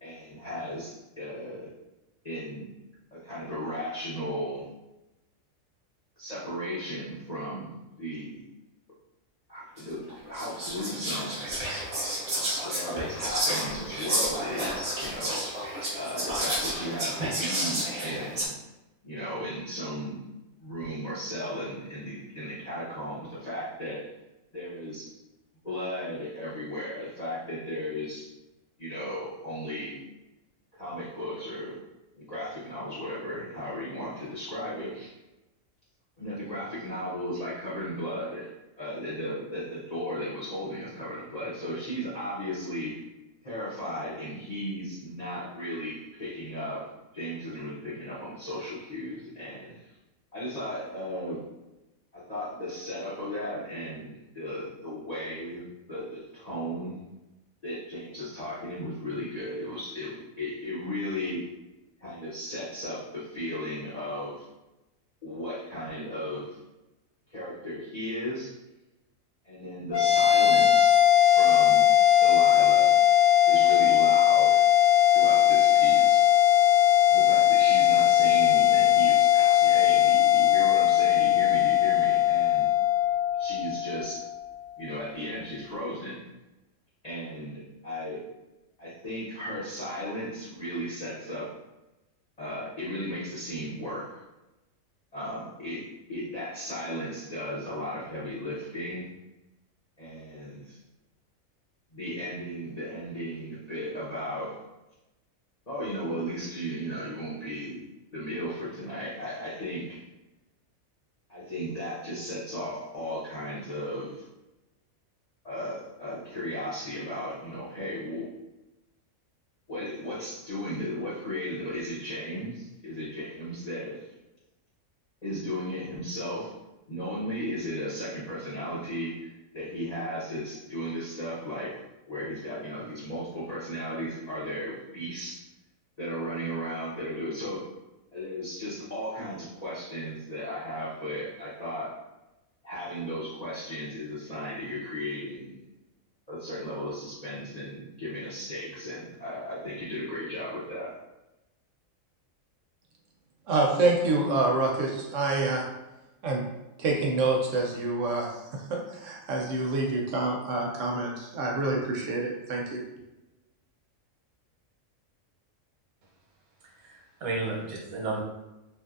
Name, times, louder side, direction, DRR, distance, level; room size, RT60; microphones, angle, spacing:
voice 1, 0.0-1.7 2.2-2.6 3.1-4.7 6.2-8.4 9.5-11.4 12.6-15.5 15.9-18.5 19.0-20.3 20.6-24.1 24.5-25.2 25.6-28.3 28.8-30.0 30.8-31.8 32.2-35.1 36.2-43.0 43.4-46.9 47.1-49.9 50.3-51.5 52.1-57.0 57.6-61.5 62.0-64.5 65.2-66.6 67.3-68.5 69.4-71.0 71.4-71.9 72.2-73.0 73.5-74.6 75.1-76.3 77.1-82.7 83.4-84.2 84.8-86.3 87.0-88.3 88.8-91.5 92.4-94.2 95.1-99.1 100.0-100.8 101.9-104.6 105.7-107.8 108.1-110.0 111.3-114.2 115.4-118.3 119.7-124.1 125.2-126.5 126.9-131.8 132.1-135.4 136.0-137.7 138.1-141.9 142.6-145.6 146.3-150.9, equal, 45° left, -9 dB, 0.5 m, -35 dB
Whispering, 9.8-9.9 10.3-18.5, right 1 dB, 35° right, 0.7 m, -31 dB
sound 1, 69.9-84.5, left 12 dB, 65° left, 1.0 m, -20 dB
voice 2, 153.5-155.6 156.2-156.4 156.8-158.3 158.7-162.8, right 2 dB, 70° right, 0 dB, 0.9 m, -27 dB
voice 3, 166.8-168.2, right 3 dB, 85° right, -1 dB, 1.2 m, -32 dB
3.0 x 2.6 x 2.4 m, 0.98 s
omnidirectional pair, 1.5 m